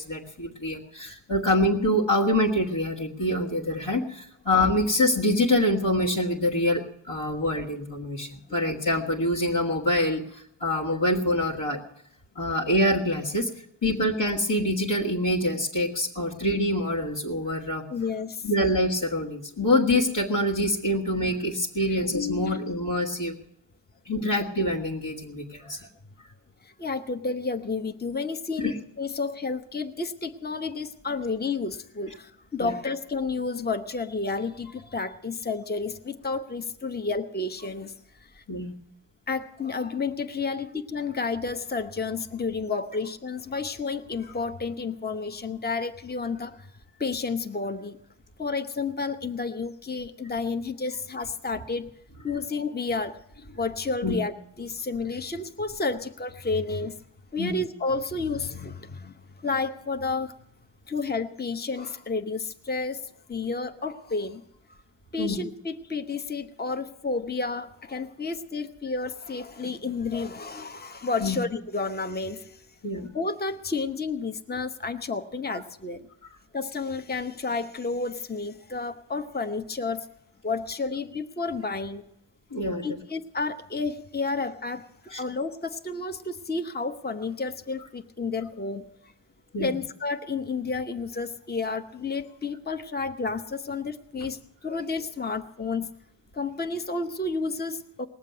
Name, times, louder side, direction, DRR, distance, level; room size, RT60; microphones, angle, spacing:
voice 1, 0.0-11.8 12.4-13.5 13.8-17.8 18.4-23.3 24.1-25.9 28.6-28.7 32.6-32.7 38.5-38.7 54.0-54.2 57.4-57.5 65.2-65.4 71.2-71.4 72.8-73.1 82.5-82.8 85.1-85.2 89.5-89.7, left 1 dB, 55° left, -3 dB, 2.1 m, -25 dB
voice 2, 17.9-18.5 21.9-22.0 22.5-22.6 25.6-25.7 26.6-37.9 38.2-38.4 39.3-46.7 47.0-48.0 48.4-51.9 52.2-53.2 53.5-57.0 57.3-59.1 59.4-60.3 60.9-64.4 64.7-64.8 65.1-72.6 73.0-76.0 76.5-80.1 80.4-82.0 82.8-88.9 89.6-95.9 96.3-98.1, left 4 dB, 20° left, 8 dB, 0.9 m, -31 dB
19.5 x 7.4 x 9.4 m, 0.74 s
wide cardioid pair, 80°, 50 cm